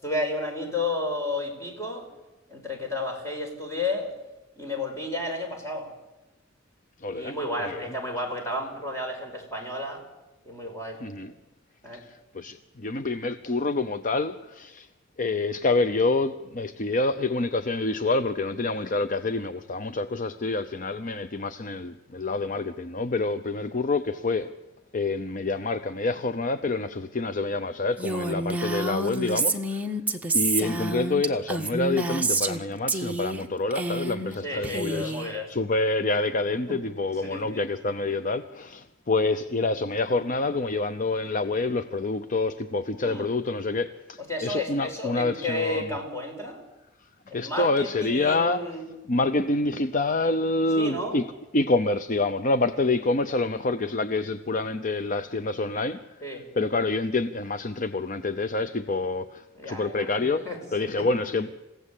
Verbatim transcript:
Estuve ahí un añito y pico, entre que trabajé y estudié, y me volví ya el año pasado. Olé. Y muy guay, la experiencia muy guay, porque estaba rodeado de gente española y muy guay. Uh-huh. ¿Eh? Pues yo mi primer curro como tal, eh, es que a ver, yo estudié comunicación audiovisual porque no tenía muy claro qué hacer y me gustaban muchas cosas, tío, y al final me metí más en el, el lado de marketing, ¿no? Pero el primer curro que fue en Mediamarca, media jornada, pero en las oficinas de Mediamar, ¿sabes? Como en la parte de la web, digamos. Y en concreto era, o sea, no era directamente para Mediamar, sino para Motorola, ¿sabes? La empresa está de móviles súper ya decadente, tipo como Nokia que está medio tal. Pues, y era eso, media jornada, como llevando en la web los productos, tipo ficha de producto, no sé qué. Hostia, eso, eso es una, eso, una versión. ¿En qué campo entra? Esto, a ver, sería marketing digital, sí, ¿no? y e-commerce, digamos, ¿no? La parte de e-commerce a lo mejor, que es la que es puramente las tiendas online, sí. Pero claro, yo entiendo, además entré por una E T T, ¿sabes? Tipo súper precario, pero dije, bueno, es que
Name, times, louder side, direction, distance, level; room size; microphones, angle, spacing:
voice 1, 0.0-2.1 2.5-4.1 4.6-5.9 7.1-10.0 10.5-11.0 11.8-12.0 28.3-28.4 34.4-35.5 36.7-36.8 37.2-37.6 43.0-43.3 44.3-46.6 47.3-48.9 50.8-51.2 56.2-56.5 59.5-61.1, left 2 dB, 15° left, 5.3 m, -32 dB
voice 2, 7.0-7.4 7.6-7.9 11.0-11.3 11.9-14.9 15.2-24.5 24.9-29.8 30.3-46.0 47.3-48.8 49.1-51.3 51.5-56.0 56.6-60.4 60.7-61.6, left 3 dB, 40° left, 0.7 m, -27 dB
Female speech woman speaking, 28.0-32.6 32.9-33.4 33.7-34.3 34.6-35.3, right 2 dB, 10° right, 1.4 m, -28 dB
29.0 x 16.5 x 8.4 m
head